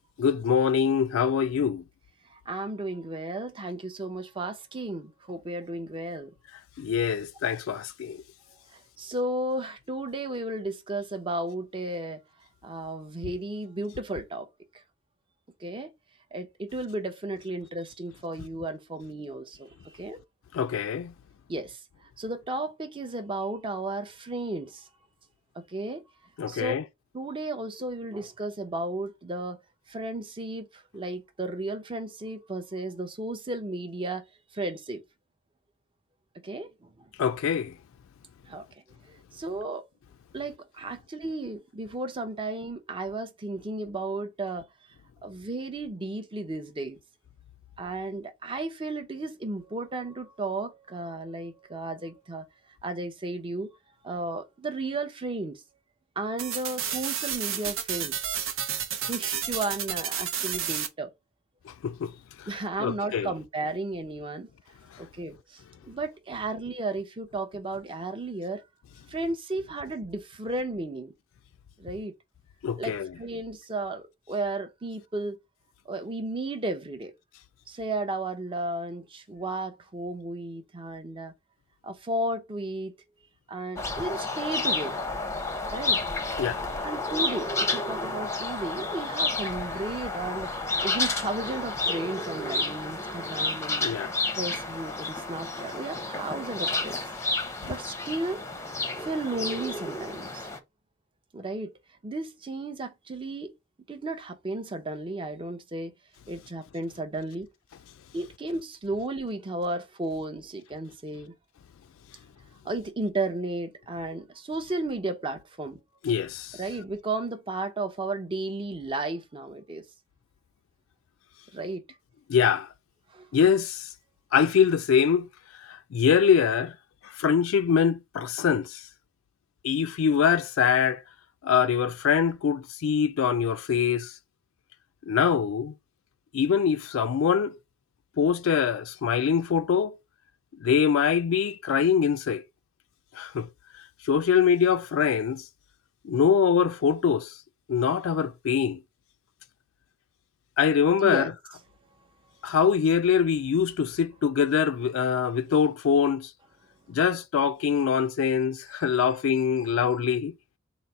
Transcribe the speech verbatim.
Good morning. How are you? I'm doing well. Thank you so much for asking. Hope you are doing well. Yes, thanks for asking. So today we will discuss about a, a very beautiful topic. Okay, it it will be definitely interesting for you and for me also. Okay. Okay. Yes. So the topic is about our friends. Okay, so Okay. today also we will discuss about the friendship, like the real friendship versus the social media friendship. Okay. Okay. Okay. So, like, actually, before some time, I was thinking about uh, very deeply these days, and I feel it is important to talk, uh, like uh, as I th- as I said you, uh, the real friends and the social media friends. Which one uh, actually better? I'm not Okay. comparing anyone. Okay. But earlier, if you talk about earlier, friendship had a different meaning, right? Like Okay. friends uh, were people uh, we meet every day, shared our lunch, walked home with, and uh, uh, fought with, and even stay together, right? Yeah. And today, if you talk about today, we have hundred and even thousands of friends online in Instagram and Yeah. Facebook and Snapchat. We have thousands of friends, but still feel lonely sometimes, right? This change actually did not happen suddenly. I don't say it happened suddenly. It came slowly with our phones, you can say, with internet and social media platform, Yes. right? Become the part of our daily life nowadays, right? Yeah. Yes. I feel the same. Earlier, friendship meant presence. If you were sad, or your friend could see it on your face. Now, even if someone post a smiling photo, they might be crying inside. Social media friends know our photos, not our pain. I remember Yes. how earlier we used to sit together uh, without phones, just talking nonsense, laughing loudly.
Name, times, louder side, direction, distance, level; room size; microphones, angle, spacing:
voice 1, 0.2-1.8 6.8-8.2 20.5-21.1 26.4-26.8 37.2-37.7 61.8-62.1 62.8-63.3 72.6-73.1 86.4-86.6 93.8-94.1 116.0-116.6 122.3-122.7 123.3-123.9 124.3-125.3 125.7-126.7 127.2-128.8 129.6-131.0 131.4-134.1 135.1-135.7 136.3-137.6 138.2-140.0 140.6-142.4 143.2-143.5 144.0-145.4 146.0-147.3 147.7-148.8 150.6-151.3 152.4-156.3 156.9-160.3, left 7 dB, 70° left, 0.3 m, -23 dB
voice 2, 2.3-6.3 8.5-12.2 12.6-14.5 14.7-14.8 15.6-15.9 16.3-20.2 21.5-21.8 22.2-24.9 25.5-26.0 26.5-26.7 27.1-29.6 29.9-34.2 34.5-35.0 36.4-37.1 38.5-38.7 39.1-39.8 40.3-44.7 45.2-47.0 47.8-52.5 52.8-53.7 54.0-55.6 56.2-58.2 59.1-61.1 62.5-64.5 65.0-68.6 69.1-71.1 71.8-72.1 72.8-75.4 75.9-77.1 77.7-81.3 81.8-82.9 83.5-85.1 85.7-86.0 86.8-90.5 90.8-93.9 94.4-97.0 97.4-98.4 99.0-100.5 101.3-101.7 102.0-103.5 103.9-105.9 106.3-107.5 108.1-111.3 112.6-115.8 116.5-119.8 121.5-121.8 123.1-123.3 151.0-151.3, right 2 dB, 25° right, 0.6 m, -34 dB
sound 1, 56.4-60.9, right 8 dB, 65° right, 0.7 m, -31 dB
sound 2, 83.8-100.6, left 2 dB, 15° left, 0.6 m, -31 dB
4.0 x 2.0 x 4.4 m
head